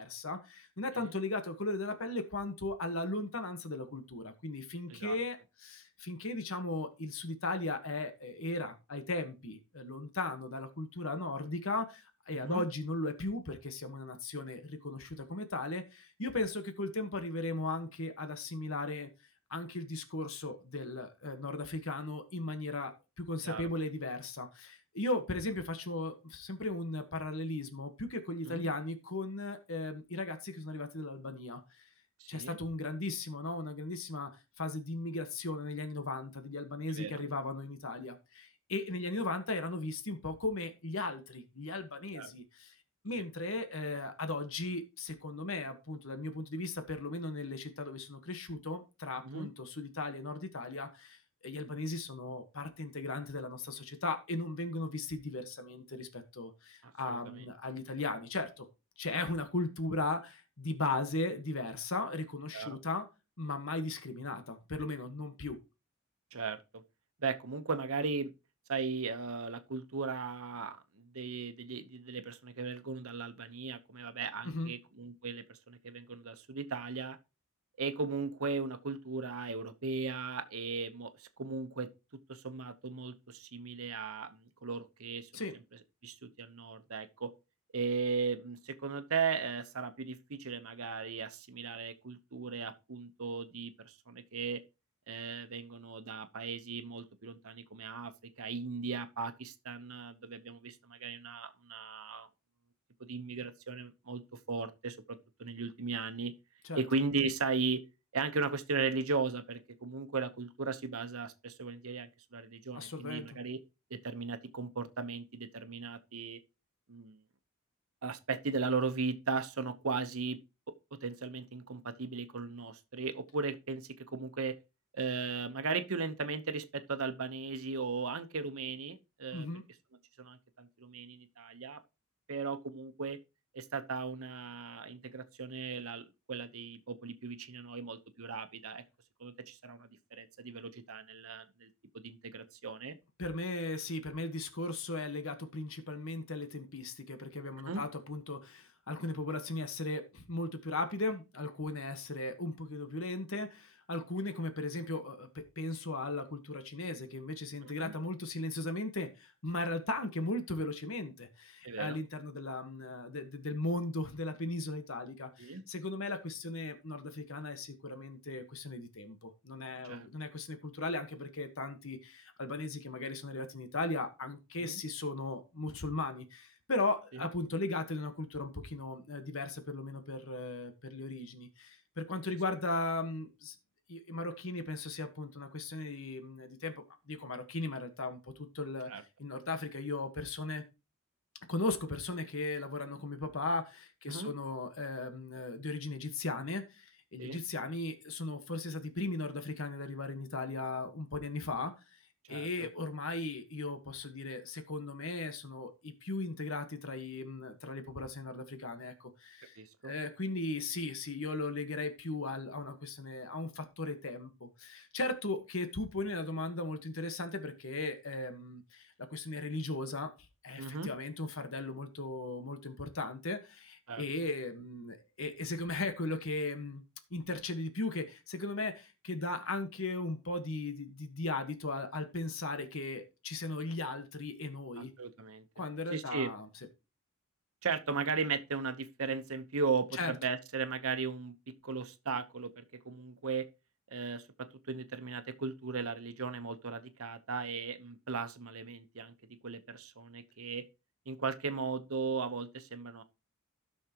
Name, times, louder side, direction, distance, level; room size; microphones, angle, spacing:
voice 1, 0.0-19.1 19.5-31.8 32.3-34.3 34.6-42.7 43.0-58.7 59.0-63.0 63.4-65.6 74.4-74.7 85.3-85.5 106.6-106.8 112.7-113.3 129.3-129.6 143.2-155.3 155.6-183.5 183.9-186.7 187.1-188.9 189.2-190.6 191.5-202.0 202.3-209.6 209.8-220.1 220.4-226.8 227.1-234.9 235.6-236.5 239.9-240.1, left 2 dB, 70° left, 1.5 m, -37 dB
voice 2, 32.2-32.6 36.9-37.2 42.1-42.3 43.1-43.2 49.2-49.5 57.1-57.4 62.5-62.8 66.3-66.8 67.2-68.3 68.7-77.2 77.8-81.9 82.3-85.4 86.0-87.3 87.7-94.6 95.1-98.1 98.4-102.3 103.1-104.2 104.5-106.3 106.7-107.8 108.1-113.6 113.9-116.4 116.9-117.2 118.0-120.4 121.0-124.6 124.9-129.5 130.2-131.8 132.3-133.2 133.5-138.8 139.2-142.9 147.7-147.8 157.6-157.9 161.6-162.0 165.4-165.6 169.8-170.1 174.6-174.8 182.2-182.3 188.9-189.0 194.1-194.3 197.2-197.4 202.3-202.7 209.6-209.9 220.6-220.9 223.9-224.0 234.8-235.4 235.9-236.3 237.6-241.3 241.6-243.4 243.9-249.1 249.4-250.6 251.1-253.0, right 4 dB, 85° right, 1.1 m, -37 dB
16.0 x 6.4 x 3.0 m
head